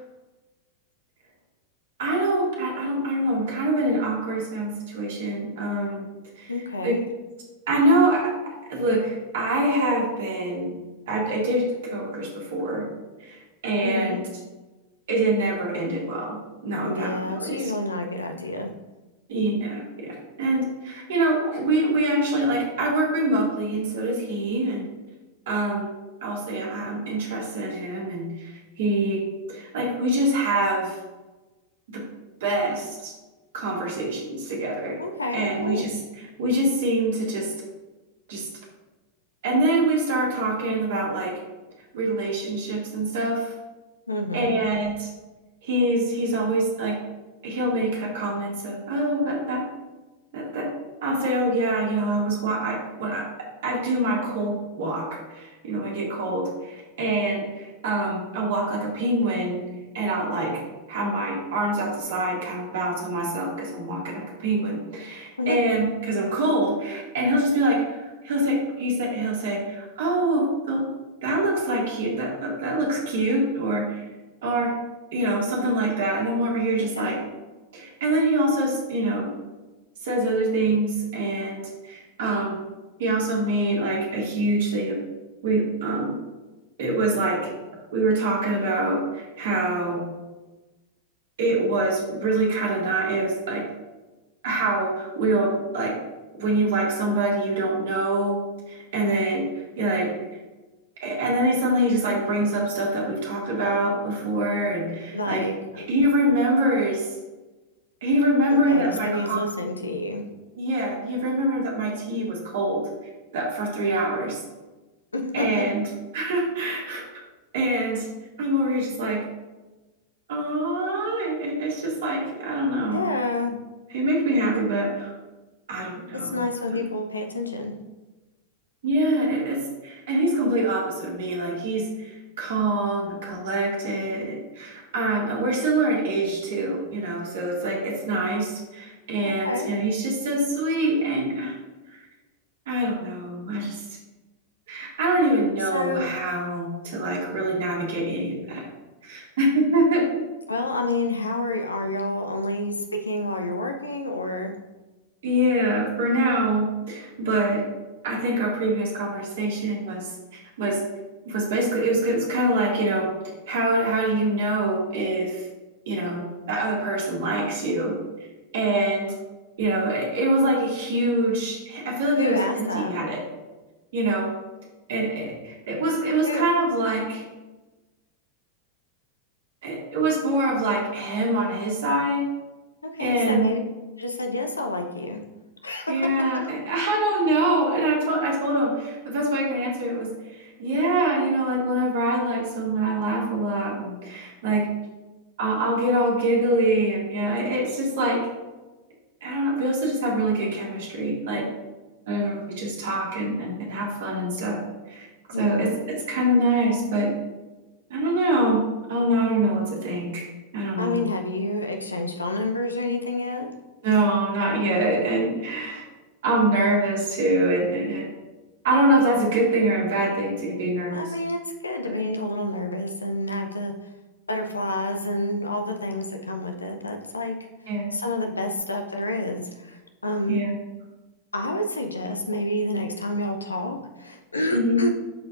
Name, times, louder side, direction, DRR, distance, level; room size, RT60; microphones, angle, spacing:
voice 1, 2.0-6.1 6.4-6.5 6.8-6.9 7.7-8.3 8.7-10.7 11.1-12.9 13.2-14.2 15.1-17.7 19.3-24.9 25.5-25.9 26.2-31.0 31.9-32.0 32.4-33.1 33.5-35.0 35.3-35.9 36.4-37.5 38.3-38.5 39.4-41.3 41.9-43.5 44.3-45.1 45.6-47.0 47.4-49.6 50.3-50.7 51.0-53.2 53.6-59.6 59.9-60.6 60.9-70.8 71.2-74.0 74.4-74.7 75.1-77.2 77.7-79.3 80.0-82.6 83.0-85.0 85.4-86.2 86.8-87.4 87.9-90.0 91.4-93.6 94.4-95.9 96.4-98.4 98.7-100.1 101.0-105.5 105.8-107.1 108.0-109.4 110.5-112.9 113.3-114.4 115.3-115.8 116.1-117.0 117.5-118.1 118.4-119.2 120.3-123.0 123.9-125.1 125.7-126.4 128.8-141.5 142.7-143.8 144.7-148.6 149.0-150.1 155.2-157.6 158.0-160.1 160.3-160.8 161.3-163.1 163.5-165.4 165.9-167.9 168.5-169.1 169.6-173.2 173.9-174.3 174.9-177.2 179.6-182.2 183.0-183.5 185.9-194.7 195.4-198.3 199.2-201.4 202.1-204.6 204.9-205.1 205.4-205.7 206.1-207.1 207.9-210.3 210.5-211.0 213.8-215.8 216.2-218.0 218.6-221.1 227.7-227.9 230.3-230.5 234.5-234.8, right 1 dB, 60° right, -2 dB, 2.1 m, -25 dB
voice 2, 6.5-7.0 13.8-14.2 16.8-18.7 35.0-35.9 44.1-44.6 65.4-65.6 76.7-77.1 105.1-105.8 108.5-110.2 115.1-115.6 122.9-123.5 124.5-124.6 126.1-127.7 139.2-139.7 145.7-146.1 150.5-154.5 172.2-173.0 176.2-176.5 182.8-183.6 184.0-185.2 185.6-186.5 205.3-205.7 210.8-213.6 220.9-223.7 224.3-227.4 227.9-230.5 231.3-234.9, left 2 dB, 80° left, 5 dB, 0.7 m, -28 dB
12.0 x 4.3 x 2.5 m, 1.1 s
figure-of-eight pair, 90°, 0 cm